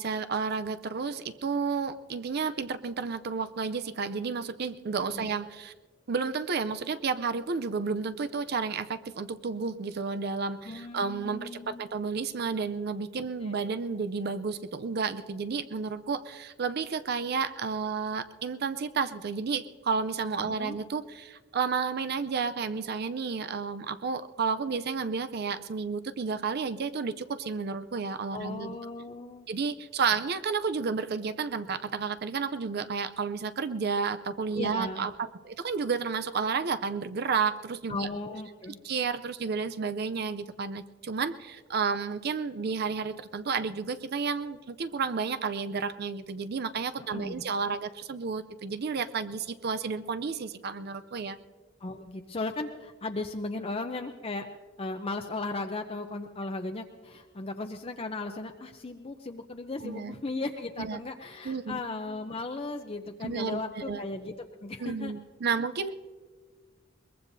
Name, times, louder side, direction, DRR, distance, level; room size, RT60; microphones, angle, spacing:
voice 1, 0.0-5.7 6.1-28.8 29.5-38.1 38.8-51.4 59.8-60.2 60.8-61.0 61.4-61.8 63.2-64.0 64.8-65.9, right 5 dB, 55° right, 11 dB, 0.5 m, -31 dB
voice 2, 10.6-11.8 13.4-13.5 20.4-20.8 28.3-29.5 34.5-35.1 37.9-38.8 47.0-47.4 51.8-54.5 54.8-65.1, left 2 dB, 30° left, 5 dB, 0.6 m, -36 dB
22.5 x 21.0 x 2.7 m, 1.5 s
head